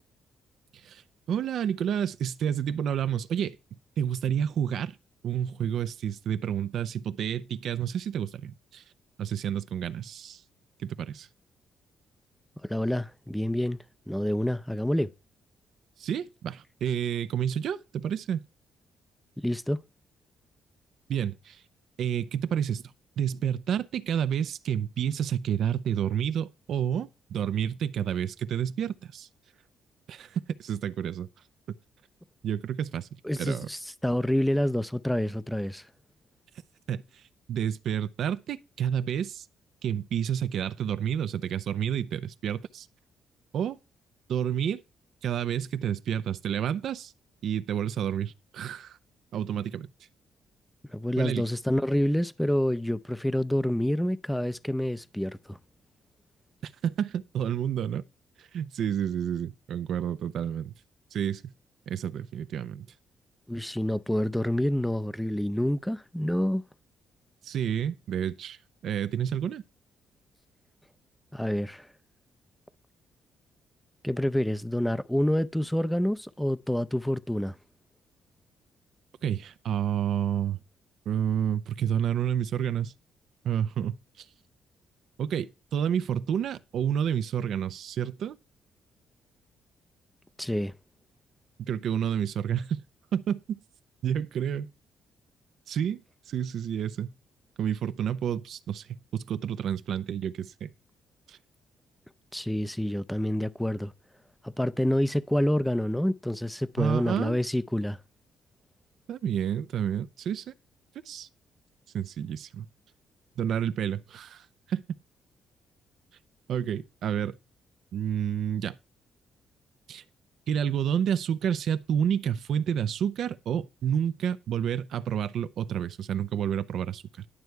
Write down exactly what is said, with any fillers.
Hola, Nicolás. Este, hace tiempo no hablamos. Oye, ¿te gustaría jugar un juego este, este, de preguntas hipotéticas? No sé si te gustaría. No sé si andas con ganas. ¿Qué te parece? Hola, hola, bien, bien, no de una, hagámosle. ¿Sí? Va. Eh, comienzo yo, ¿te parece? Listo. Bien. Eh, ¿qué te parece esto? ¿Despertarte cada vez que empiezas a quedarte dormido o dormirte cada vez que te despiertas? Eso está curioso. Yo creo que es fácil, Esto es- pero está horrible las dos, otra vez, otra vez. despertarte cada vez que empiezas a quedarte dormido, o sea, te quedas dormido y te despiertas, o dormir cada vez que te despiertas, te levantas y te vuelves a dormir automáticamente. No, pues ¿Cuál las dos eliges? están horribles, pero yo prefiero dormirme cada vez que me despierto. Todo el mundo, ¿no? Sí, sí, sí, sí, sí, concuerdo totalmente. Sí, sí, eso definitivamente. Uy, si no poder dormir, no, horrible. ¿Y nunca? No. Sí, de hecho. Eh, ¿tienes alguna? A ver, ¿qué prefieres? ¿Donar uno de tus órganos o toda tu fortuna? Ok. ah, mm, ¿por qué donar uno de mis órganos? Ok, toda mi fortuna o uno de mis órganos, ¿cierto? Sí, Creo que uno de mis órganos. Yo creo. Sí, sí, sí, sí, ese. Con mi fortuna puedo, pues, no sé, busco otro trasplante, yo qué sé. sí, sí, yo también de acuerdo. Aparte no dice cuál órgano, ¿no? Entonces se puede donar la Ah, vesícula. está bien, está bien. Sí, sí. Es sencillísimo. Donar el pelo. Ok, a ver. Mm, ya. Que el algodón de azúcar sea tu única fuente de azúcar o nunca volver a probarlo otra vez. O sea, nunca volver a probar azúcar.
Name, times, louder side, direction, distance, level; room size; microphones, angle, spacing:
voice 1, 1.3-3.6 4.0-5.0 5.2-8.8 9.2-10.4 10.8-11.3 16.0-18.4 21.1-21.6 22.0-22.8 23.2-29.3 30.1-31.3 32.4-33.7 36.9-37.2 37.5-39.4 39.8-42.9 43.5-43.8 44.3-44.8 45.2-47.1 47.4-49.0 49.3-49.9 51.2-51.5 56.6-58.0 58.4-60.7 61.1-61.5 61.9-62.9 67.4-68.6 68.8-69.6 79.2-80.6 81.1-82.9 83.4-84.3 85.2-88.4 91.6-92.8 93.1-93.6 94.0-94.7 95.7-96.0 96.3-97.1 97.6-100.7 101.3-101.4 106.8-107.4 109.1-110.5 111.1-111.3 111.9-112.7 113.4-114.8 116.5-117.4 117.9-118.8 119.9-120.0 120.5-127.3, right 9 dB, 70° right, 0.6 m, -29 dB
voice 2, 12.6-15.1 19.4-19.8 33.2-35.8 50.9-55.6 63.5-66.6 71.3-71.9 74.0-77.6 90.4-90.7 102.3-103.9 104.4-108.0, left 1 dB, 5° left, 0.5 m, -27 dB
11.5 x 6.6 x 4.6 m
cardioid pair, 90°, 0 cm